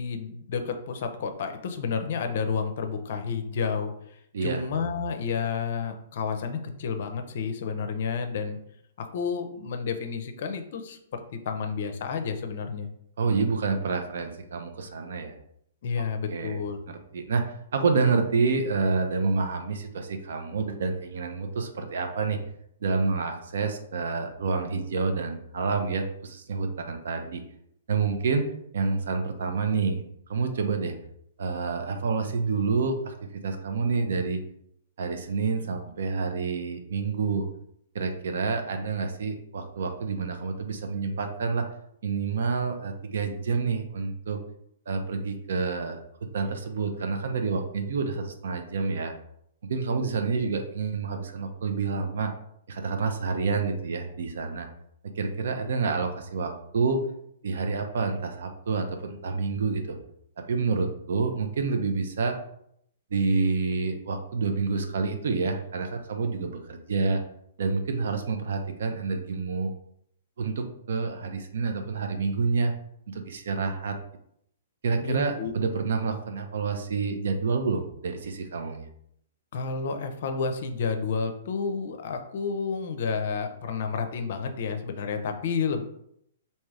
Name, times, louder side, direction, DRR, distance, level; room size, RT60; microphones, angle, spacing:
voice 1, 0.0-8.6 9.0-12.9 15.8-16.8 75.0-75.5 79.5-85.8, left 5 dB, 55° left, 6 dB, 0.5 m, -30 dB
voice 2, 4.3-4.6 13.2-15.4 16.0-16.6 16.9-17.4 17.7-22.4 22.8-27.4 27.9-28.5 28.7-30.0 30.3-30.9 31.4-34.4 35.0-37.5 37.9-41.6 42.0-44.4 44.9-46.0 46.3-49.1 49.6-52.3 52.7-54.7 55.0-57.0 57.4-60.0 60.4-62.4 63.1-67.2 67.6-69.7 70.4-72.7 73.1-74.0 74.8-78.9, right 4 dB, 60° right, 6 dB, 0.5 m, -28 dB
3.4 x 2.8 x 3.2 m, 0.72 s
figure-of-eight pair, 115°, 0 cm